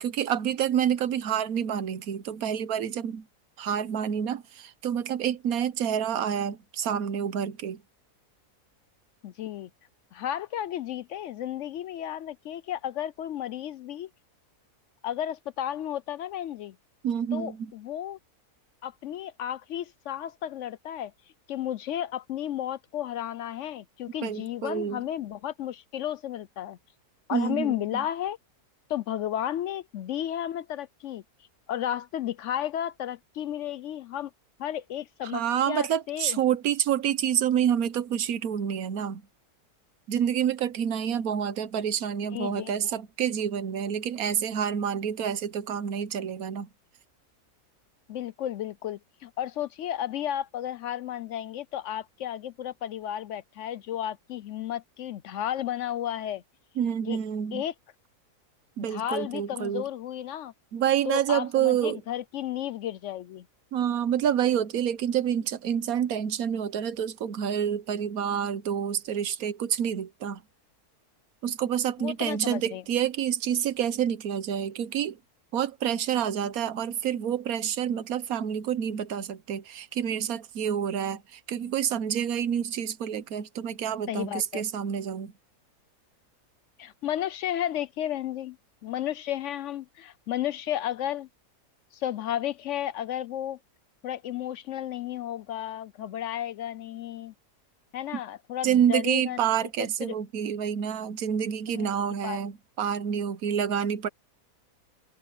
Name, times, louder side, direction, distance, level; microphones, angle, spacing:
voice 1, 0.0-3.2 3.6-7.8 17.0-17.7 24.2-25.0 27.3-28.0 35.2-39.2 40.1-46.7 56.8-57.6 58.8-59.8 60.7-62.0 63.7-70.4 71.4-75.2 75.5-85.3 98.6-104.1, right 9 dB, 70° right, 1.3 m, -28 dB
voice 2, 9.2-9.7 10.1-14.1 15.0-16.8 17.3-18.2 18.8-21.1 21.5-26.8 27.3-28.4 28.9-31.2 31.7-34.3 34.6-36.4 42.3-42.9 48.1-56.4 57.1-57.2 57.5-57.7 58.8-60.5 61.1-63.4 72.0-72.8 84.1-84.6 86.8-88.6 88.8-91.3 91.9-93.6 94.0-97.3 97.9-99.4 100.0-100.2 101.7-101.9 102.2-102.4, left 11 dB, 70° left, 0.7 m, -33 dB
omnidirectional pair, 1.7 m